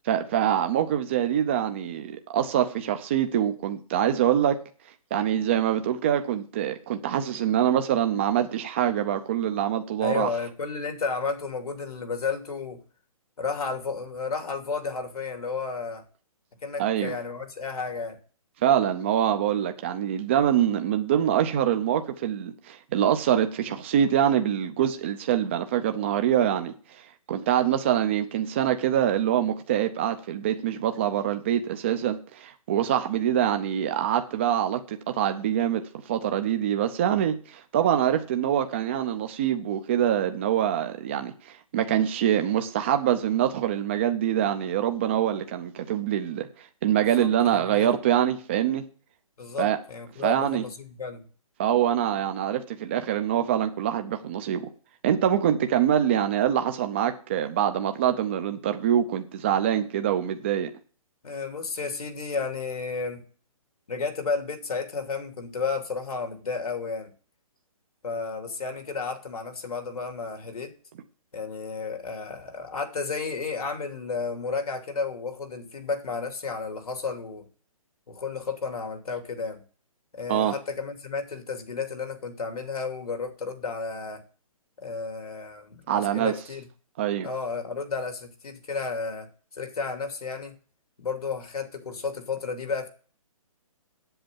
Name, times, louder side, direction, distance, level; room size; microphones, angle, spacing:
voice 1, 0.1-4.6 5.1-10.3 16.8-17.2 18.6-27.0 27.3-35.8 36.1-48.8 49.6-49.8 50.2-50.6 51.6-54.7 55.0-60.7 80.3-80.5 85.9-86.3 87.0-87.3, right 10 dB, 20° right, 0.6 m, -25 dB
voice 2, 10.0-12.8 13.4-16.0 16.6-18.2 47.2-47.9 49.4-51.3 61.2-63.2 63.9-67.1 68.0-70.7 71.3-77.5 78.1-79.6 80.1-84.2 84.8-86.7 87.2-90.5 91.0-92.9, left 4 dB, 90° left, 2.8 m, -32 dB
8.0 x 7.9 x 7.4 m
hypercardioid pair, 170°, 19 cm